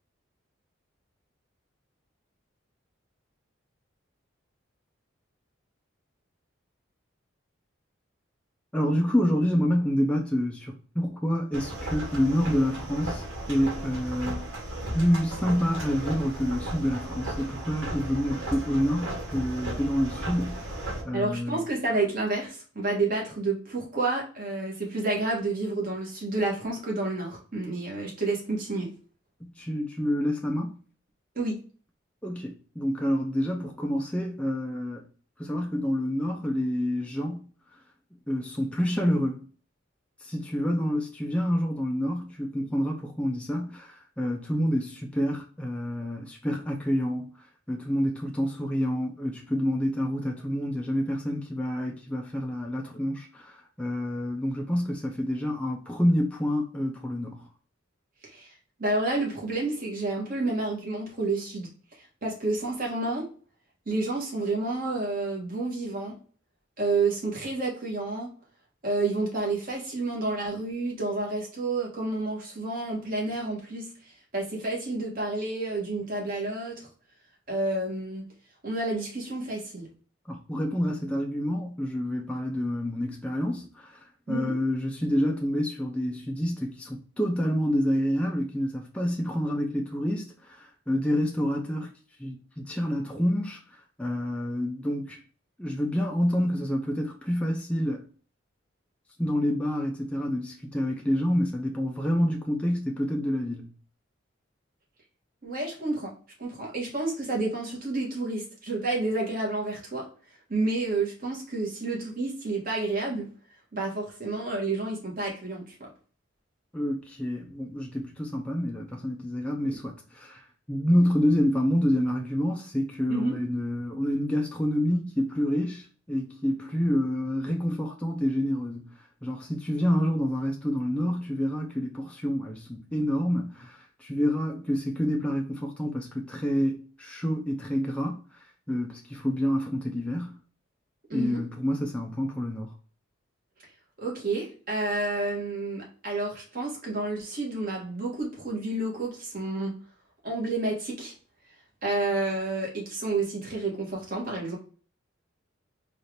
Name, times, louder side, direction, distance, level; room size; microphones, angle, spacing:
voice 1, 8.7-14.5 14.9-20.8 21.0-21.6 29.4-30.8 32.2-35.0 35.4-37.5 38.3-39.5 40.2-47.3 47.7-57.5 80.3-91.9 92.2-93.6 94.0-95.2 95.6-98.0 99.2-103.7 116.7-128.9 129.2-138.2 138.7-140.4 141.1-142.7, equal, 5° left, 0.4 m, -28 dB
sound 1, 11.5-21.0, right 1 dB, 90° right, 1.3 m, -35 dB
voice 2, 21.1-28.9 31.3-31.6 58.3-58.5 58.8-61.7 62.2-63.3 63.9-66.1 66.8-68.3 68.8-73.9 74.3-76.9 77.5-78.2 78.6-79.8 84.3-84.5 105.4-106.1 106.4-110.1 110.5-113.3 113.7-115.9 123.1-123.3 141.1-141.4 144.0-149.7 150.2-151.1 151.8-154.5, right 2 dB, 45° right, 1.4 m, -30 dB
4.1 x 2.5 x 3.3 m
head